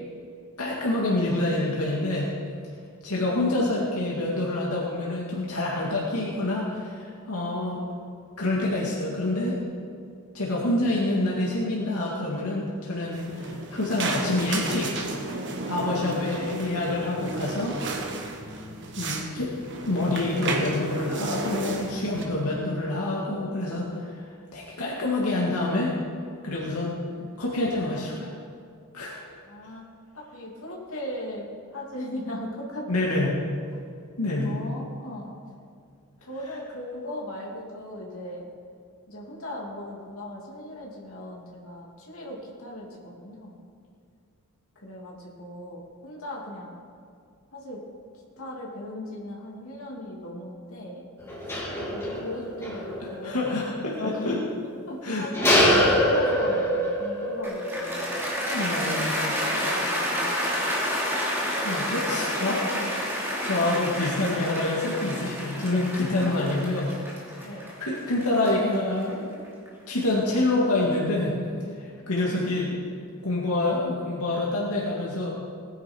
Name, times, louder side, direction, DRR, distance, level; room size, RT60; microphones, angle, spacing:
voice 1, 0.6-2.3 3.0-7.8 8.4-9.6 10.3-14.9 15.7-17.8 19.0-19.5 19.9-25.9 26.4-27.0 27.4-28.3 28.9-29.2 32.9-33.4 34.2-34.5 53.2-54.4 55.0-55.3 58.5-59.4 61.6-62.6 63.4-66.9 67.8-69.3 69.9-71.4 71.8-72.7 73.2-75.3, left 2 dB, 80° left, -5 dB, 2.3 m, -27 dB
sound 1, 13.1-22.2, right 2 dB, 55° right, 1.6 m, -33 dB
voice 2, 29.4-29.8 30.1-33.4 34.4-35.4 36.2-38.5 39.1-43.6 44.8-46.8 47.5-47.8 48.1-51.1 51.5-51.6 51.9-53.6 53.8-54.5 54.9-58.2 58.5-60.6 61.8-63.5 66.1-66.5 67.4-67.7 72.3-72.8, left 1 dB, 65° left, -3 dB, 2.8 m, -38 dB
sound 2, 51.2-53.9 54.2-54.3 55.3-60.2 60.5-60.9, equal, 10° left, 2.7 m, -25 dB
Cheering / Applause, 57.4-69.7, equal, 10° right, 2.9 m, -30 dB
19.0 x 10.0 x 4.6 m, 2.4 s
head